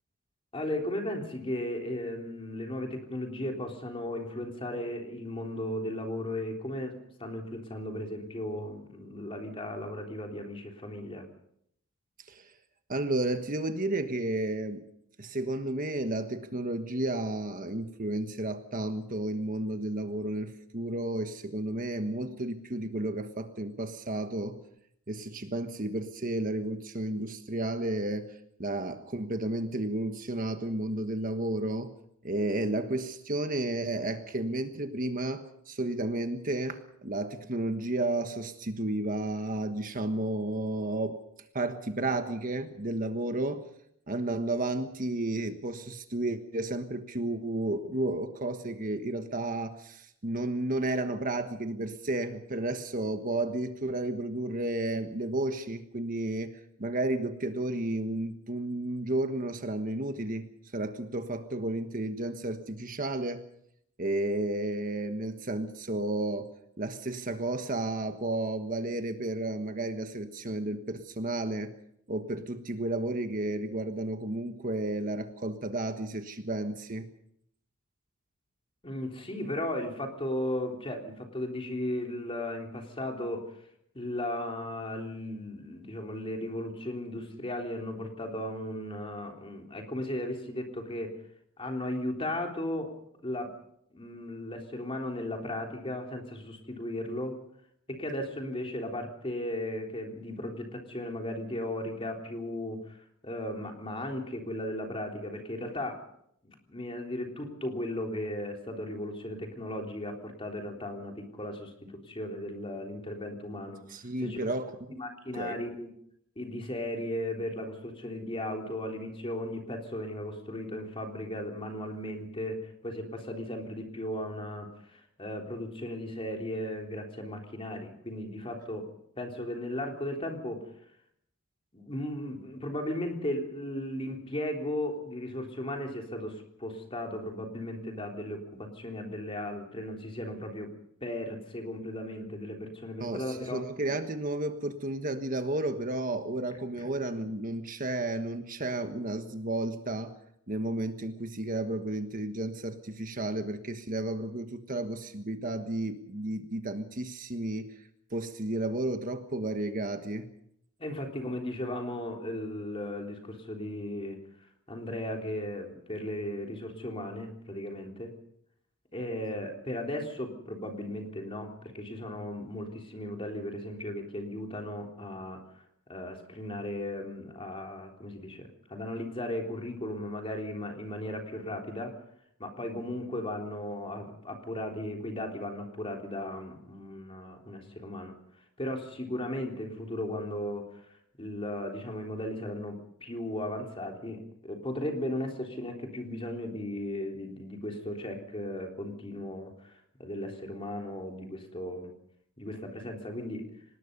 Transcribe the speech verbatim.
Ale, come pensi che ehm, le nuove tecnologie possano influenzare il mondo del lavoro e come stanno influenzando, per esempio, mh, la vita lavorativa di amici e famiglia? Allora, ti devo dire che secondo me la tecnologia influenzerà tanto il mondo del lavoro nel futuro e secondo me molto di più di quello che ha fatto in passato. E se ci pensi di per sé, la rivoluzione industriale l'ha completamente rivoluzionato il mondo del lavoro. E la questione è che mentre prima solitamente la tecnologia sostituiva, diciamo, parti pratiche del lavoro, andando avanti può sostituire sempre più ru- cose che in realtà non, non erano pratiche di per sé. Per adesso può addirittura riprodurre le voci, quindi magari i doppiatori un, un giorno saranno inutili, sarà tutto fatto con l'intelligenza artificiale. E nel senso, la stessa cosa può valere per magari la selezione del personale o per tutti quei lavori che riguardano comunque la raccolta dati, se ci pensi. Mm, sì, però il fatto, cioè, il fatto che dici il- in passato la- il- diciamo, le rivoluzioni industriali hanno portato a un, un- È come se avessi detto che hanno aiutato la- mm, l'essere umano nella pratica senza sostituirlo e che adesso invece la parte che- di progettazione magari teorica più, eh, ma ma anche quella della pratica, perché in realtà mi viene da dire tutto quello che è stato rivoluzione tecnologica ha portato in realtà a una piccola sostituzione dell'intervento umano. Se Sì, ci però pensiamo ai macchinari comunque e di serie per la costruzione di auto, all'inizio ogni pezzo veniva costruito in fabbrica manualmente, poi si è passati sempre di più a una eh, produzione di serie grazie a macchinari. Quindi di fatto penso che nell'arco del tempo Mm, probabilmente l'impiego di risorse umane sia stato spostato probabilmente da delle occupazioni a delle altre, non si siano proprio perse completamente delle persone per no, strada, si però sono create nuove opportunità di lavoro, però ora come ora non, non c'è non c'è una svolta nel momento in cui si crea proprio l'intelligenza artificiale, perché si leva proprio tutta la possibilità di, di di tantissimi posti di lavoro troppo variegati. E infatti, come dicevamo, il, il discorso di Andrea che per le risorse umane, praticamente, eh, per adesso probabilmente no, perché ci sono moltissimi modelli, per esempio, che ti aiutano a, a screenare, mm, a, come si dice, ad analizzare curriculum magari in, ma- in maniera più rapida, ma poi comunque vanno a- appurati, quei dati vanno appurati da un un essere umano. Però sicuramente in futuro, quando il- diciamo, i modelli saranno più avanzati, eh, potrebbe non esserci neanche più bisogno di, di- di- di questo check eh, continuo eh, dell'essere umano, di questo- di questa presenza. Quindi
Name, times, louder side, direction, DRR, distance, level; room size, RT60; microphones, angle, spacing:
voice 1, 0.5-11.2 78.8-83.4 83.9-91.1 91.6-93.5 93.9-97.4 97.9-103.0 103.2-106.0 106.4-113.8 114.2-114.4 114.9-115.9 116.4-128.9 129.2-130.7 131.7-140.7 141.0-143.6 160.8-164.2 164.7-168.2 168.9-175.6 175.9-181.9 182.4-188.2 188.6-190.8 191.2-201.9 202.4-203.5, left 1 dB, 25° left, 2 dB, 3.6 m, -36 dB
voice 2, 12.9-14.9 15.2-24.6 25.1-31.9 32.2-41.2 41.5-43.7 44.1-60.5 60.7-63.4 64.0-66.5 66.8-71.8 72.1-77.1 113.9-115.0 115.3-115.6 143.0-150.2 150.5-157.8 158.1-160.3, right 2 dB, 40° right, 8 dB, 1.4 m, -32 dB
25.0 x 19.5 x 5.4 m, 0.71 s
head